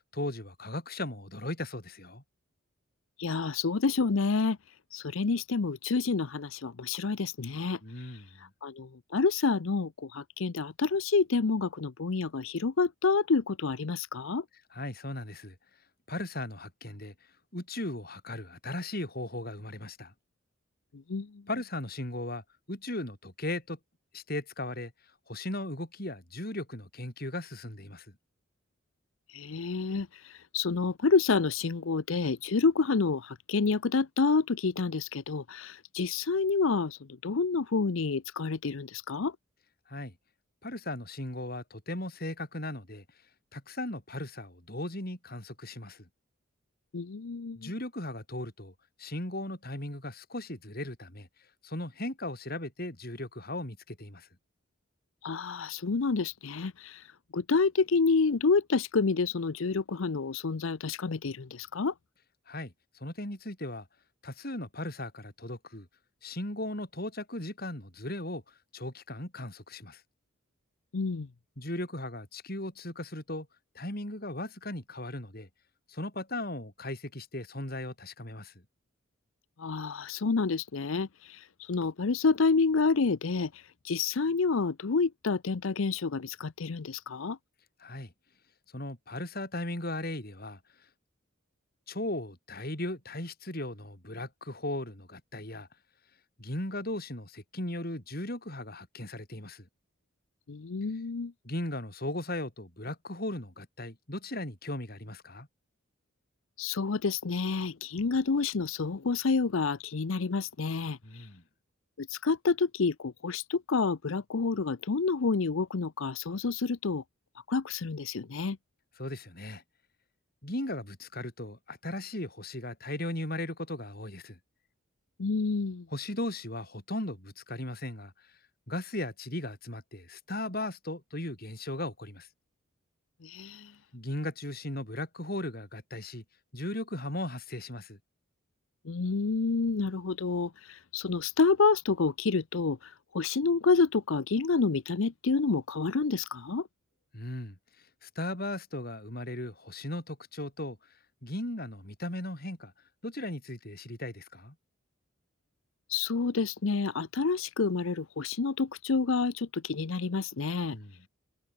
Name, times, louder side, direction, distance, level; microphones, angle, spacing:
voice 1, 0.1-2.2 7.8-8.5 14.7-15.6 16.1-17.1 17.5-20.1 21.5-23.8 24.1-24.9 25.3-28.1 39.9-40.1 40.6-43.0 43.5-46.1 47.6-48.7 49.0-51.3 51.6-54.3 62.5-63.9 64.2-65.9 66.2-70.0 71.6-73.5 73.8-75.5 75.9-78.5 87.8-88.1 88.7-90.6 91.9-95.7 96.4-99.7 101.4-105.5 111.0-111.4 119.0-119.6 120.4-124.4 125.9-128.1 128.7-132.3 133.9-136.2 136.5-138.0 147.1-150.8 151.2-152.7 153.0-154.6 160.7-160.9, left 1 dB, 45° left, 5.4 m, -37 dB
voice 2, 3.2-14.4 20.9-21.4 29.3-39.4 46.9-47.7 55.2-61.9 70.9-71.3 79.6-87.4 100.5-101.3 106.6-111.3 112.0-117.0 117.5-118.6 125.2-125.9 133.2-133.8 138.8-146.7 155.9-160.8, left 4 dB, 75° left, 0.6 m, -29 dB
head